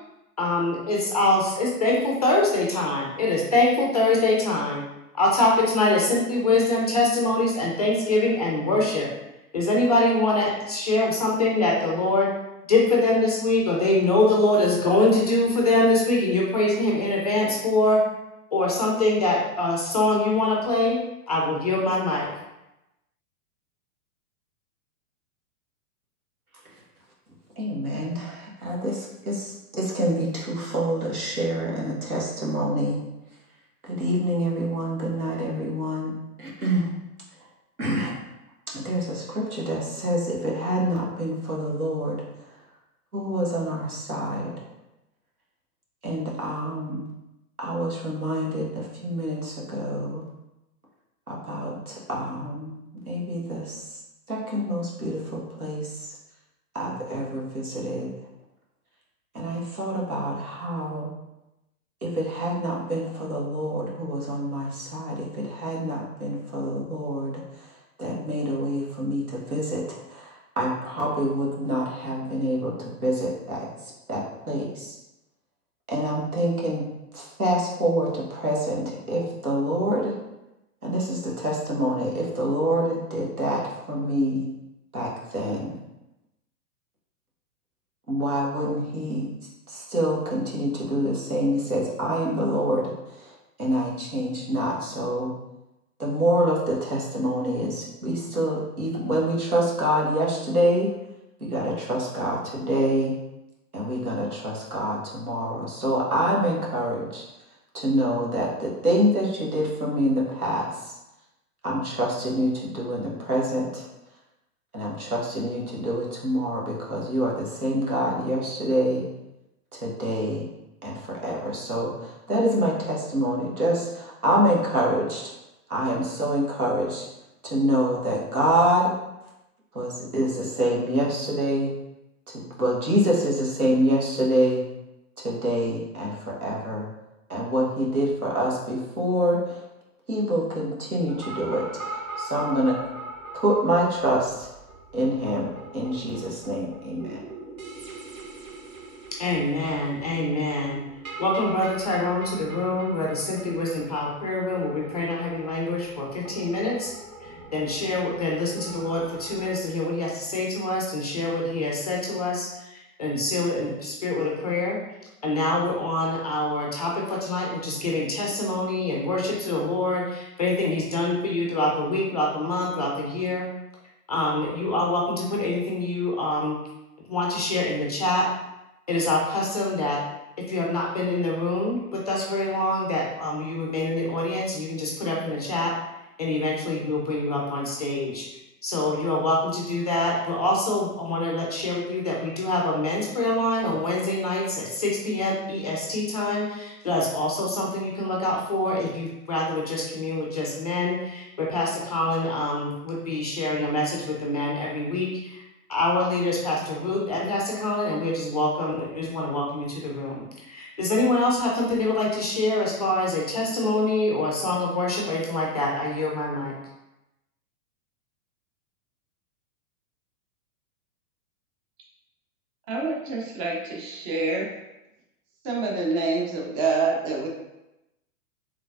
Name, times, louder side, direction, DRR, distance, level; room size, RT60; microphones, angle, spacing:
voice 1, 0.4-4.8 5.2-9.1 9.5-12.3 12.7-18.0 18.5-21.0 21.3-22.3 149.2-150.8 151.2-156.9 157.2-164.8 165.2-173.5 174.1-176.6 177.1-178.3 178.9-180.0 180.5-185.7 186.2-188.3 188.6-205.4 205.7-216.5, left 2 dB, 30° left, -1 dB, 0.3 m, -24 dB
voice 2, 27.6-33.0 33.8-36.1 36.4-36.9 37.8-38.1 38.7-42.2 43.1-44.5 46.0-47.1 47.6-50.2 51.3-52.7 53.1-54.0 54.3-56.1 56.7-58.1 59.3-61.1 62.0-67.7 68.0-73.7 74.1-75.0 75.9-76.8 77.1-80.2 80.8-84.5 84.9-85.8 88.1-89.3 89.7-95.3 96.0-100.9 101.4-103.1 103.7-107.2 107.7-110.9 111.6-113.9 114.7-119.1 119.7-120.5 120.8-125.2 125.7-127.0 127.4-128.9 129.7-131.7 132.3-134.6 135.2-136.9 137.3-139.6 140.1-142.8 143.3-144.5 144.9-147.2, equal, 85° right, -3 dB, 1.1 m, -26 dB
sound 1, 141.1-159.6, right 3 dB, 65° right, 0.8 m, -41 dB
voice 3, 222.7-224.5 225.4-227.3, right 3 dB, 25° right, -1 dB, 0.5 m, -26 dB
3.7 x 3.2 x 2.4 m, 0.92 s
figure-of-eight pair, 105°, 43 cm